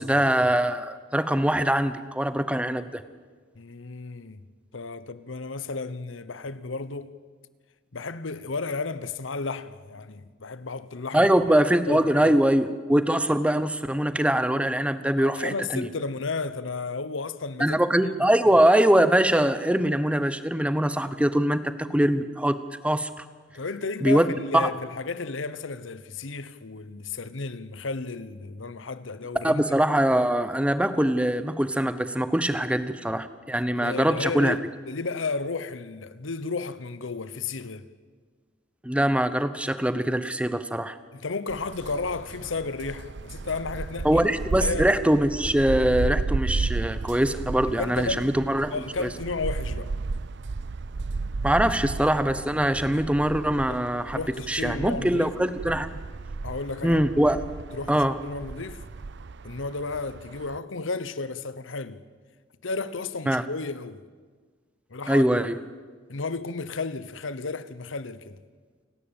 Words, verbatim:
ده رقم واحد عندي كوارع برقم العنب ده. امم ط- طب انا مثلا بحب برضو، بحب ورق العنب بس مع اللحمه، يعني بحب احط اللحمه ايوه بقى في طاجن، كده. ايوه ايوه، وتعصر بقى نص ليمونه كده على الورق العنب ده بيروح في حته خمس ست تانيه. ليمونات، انا هو اصلا انا مزاج بكلم، الاكل كده. ايوه ايوه يا باشا، ارمي ليمونه يا باشا، ارمي ليمونه يا صاحبي كده، طول ما انت بتاكل ارمي حط اعصر. طب انت ليك بقى في بيودي ال- في الطعم. الحاجات اللي هي مثلا زي الفسيخ والسردين المخلل اللي هو المحدق ده لا والكلام ده؟ بصراحه انا باكل باكل سمك بس ما اكلش الحاجات دي بصراحه، يعني ما اه، ما جربتش هي اكلها قبل دي كده. دي بقى الروح ال... دي, دي روحك من جوه الفسيخ ده. لا ما جربتش اكله قبل كده الفسيخ ده بصراحه. انت ممكن حد كرهك فيه بسبب الريحه، بس انت اهم حاجه تنقي هو ريحته بس، المكان. ريحته مش ريحته مش كويسه برضه يعني، انا اكلت شميته مره ريحته اه مش اكلت كويسه. نوع وحش بقى. ما اعرفش الصراحه، بس انا شميته مره ما تروح حبيتوش تشتري يعني، نوع ممكن لو نظيف. كلته تاني ح- هقول لك انا امم هو تروح تشتري اه. نوع نظيف. النوع ده بقى تجيبه، هيكون غالي شويه بس هيكون حلو. هتلاقي ريحته اصلا مش آه. قويه قوي ولا حاجه، ايوه ايوه. ان هو بيكون متخلل في خل زي ريحه المخلل كده.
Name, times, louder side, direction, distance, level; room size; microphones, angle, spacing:
voice 1, 0.0-3.0 11.1-15.9 17.6-22.6 22.8-23.1 24.0-24.3 24.5-24.7 29.4-34.6 38.8-41.0 44.0-48.7 49.0-49.1 51.4-54.2 54.5-55.9 56.8-57.4 57.9-58.2 63.3-63.4 65.1-65.6, right 1 dB, 5° right, 0.9 m, -23 dB
voice 2, 3.6-4.4 4.7-7.1 7.9-11.3 11.9-12.3 15.2-18.3 23.5-29.6 33.8-37.9 40.4-40.6 41.1-44.2 44.6-44.9 47.8-48.3 48.7-49.9 51.6-51.7 53.7-53.8 54.1-55.3 55.6-55.8 56.4-57.0 57.7-58.8 59.4-62.0 62.6-64.0 64.9-65.2 66.1-68.4, left 4 dB, 85° left, 1.0 m, -33 dB
sound 1, 41.5-60.6, right 3 dB, 65° right, 0.6 m, -34 dB
28.5 x 12.5 x 8.9 m
head